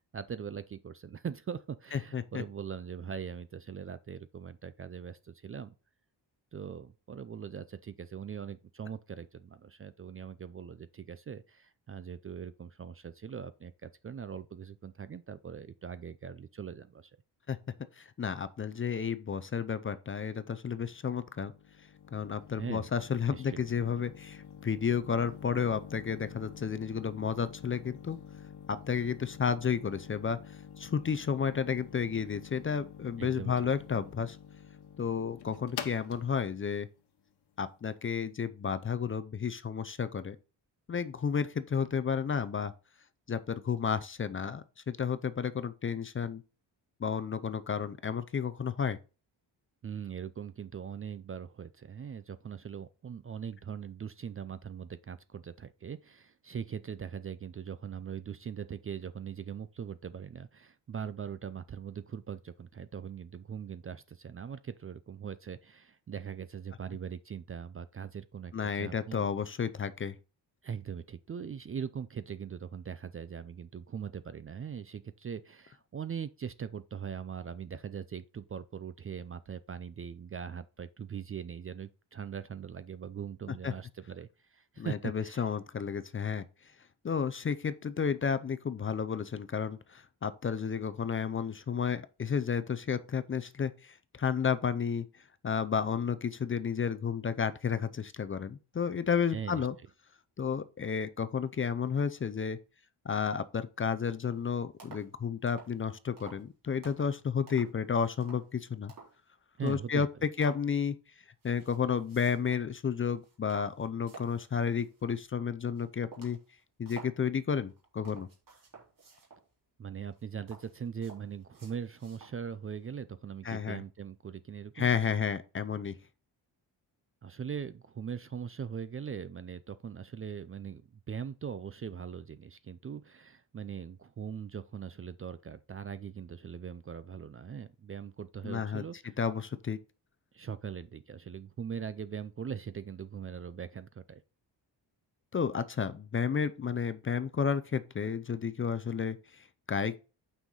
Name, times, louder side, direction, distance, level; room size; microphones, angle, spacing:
voice 1, 0.1-5.7 6.5-17.1 22.5-22.9 23.3-23.6 33.2-33.5 49.8-69.2 70.6-85.5 99.3-99.7 109.6-110.1 119.8-125.0 127.2-138.9 140.3-144.2, right 7 dB, 30° right, 0.4 m, -41 dB
voice 2, 1.9-2.4 17.5-17.6 18.0-21.5 22.1-28.2 28.7-34.4 35.0-36.9 37.6-40.4 40.9-42.7 43.3-46.4 47.0-49.0 68.5-70.1 83.6-83.7 84.8-86.5 87.0-95.1 95.4-99.7 100.4-102.6 103.1-108.9 109.6-110.1 110.4-111.0 111.4-116.4 116.8-118.3 123.4-123.8 124.8-126.0 138.4-138.8 139.2-139.8 145.3-150.0, left 6 dB, 30° left, 0.5 m, -32 dB
sound 1, 20.8-38.3, left 8 dB, 65° left, 1.2 m, -48 dB
sound 2, 104.3-104.4 104.8-105.1 105.5-105.8 106.2-106.5 106.8-107.2 107.5-107.8 108.2-108.5 108.9-109.2 109.7-110.0 110.4-110.7 111.4-112.7 113.1-115.3 115.7-115.8 116.1-117.2 117.7-119.5 120.1-122.4 122.8-122.9, right 4 dB, 50° right, 4.0 m, -53 dB
8.9 x 5.6 x 3.8 m
wide cardioid pair, 155°, 44 cm